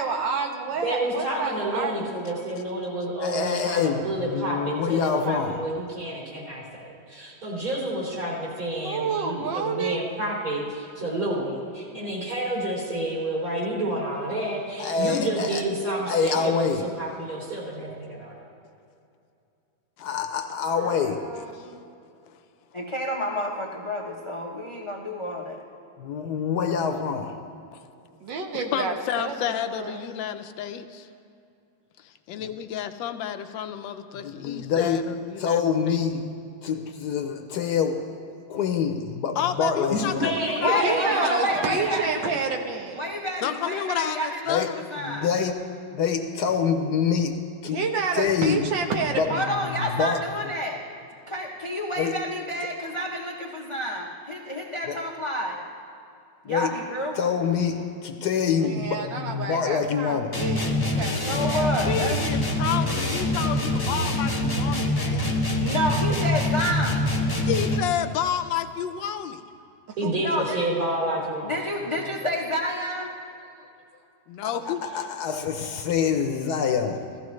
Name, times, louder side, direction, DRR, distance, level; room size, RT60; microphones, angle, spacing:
voice 1, 0.0-2.4 8.8-10.0 20.8-21.8 28.2-30.1 40.8-43.1 47.7-49.4 58.6-61.7 70.0-70.1 74.6-74.7, right 5 dB, 80° right, 3 dB, 1.8 m, -30 dB
voice 2, 0.8-16.7 17.0-18.4 39.9-42.0 70.0-71.5 72.0-72.1, right 1 dB, 50° right, -6 dB, 4.0 m, -29 dB
voice 3, 3.2-5.6 14.8-15.6 16.1-16.9 20.0-21.2 26.0-27.3 34.1-35.0 35.4-36.2 36.6-38.0 38.5-40.4 44.5-44.7 45.0-45.6 45.9-47.3 47.6-47.8 48.1-48.6 49.1-50.2 52.0-52.1 54.9-55.0 56.5-56.7 57.2-60.4 74.7-77.2, left 6 dB, 70° left, 6 dB, 1.2 m, -26 dB
voice 4, 22.7-25.6 40.6-42.3 43.0-45.3 49.3-50.8 51.3-55.6 56.4-57.7 61.2-62.2 65.6-67.0 70.2-70.6 71.4-73.1, equal, 45° left, -1 dB, 0.4 m, -29 dB
voice 5, 28.5-31.1 32.3-36.0 39.4-41.4 43.4-44.8 61.9-65.3 67.5-69.4 74.3-74.8, left 9 dB, 85° left, 7 dB, 1.4 m, -30 dB
sound 1, 60.3-68.0, left 1 dB, 15° left, 0.9 m, -25 dB
16.0 x 14.0 x 3.1 m, 2.6 s
omnidirectional pair, 2.0 m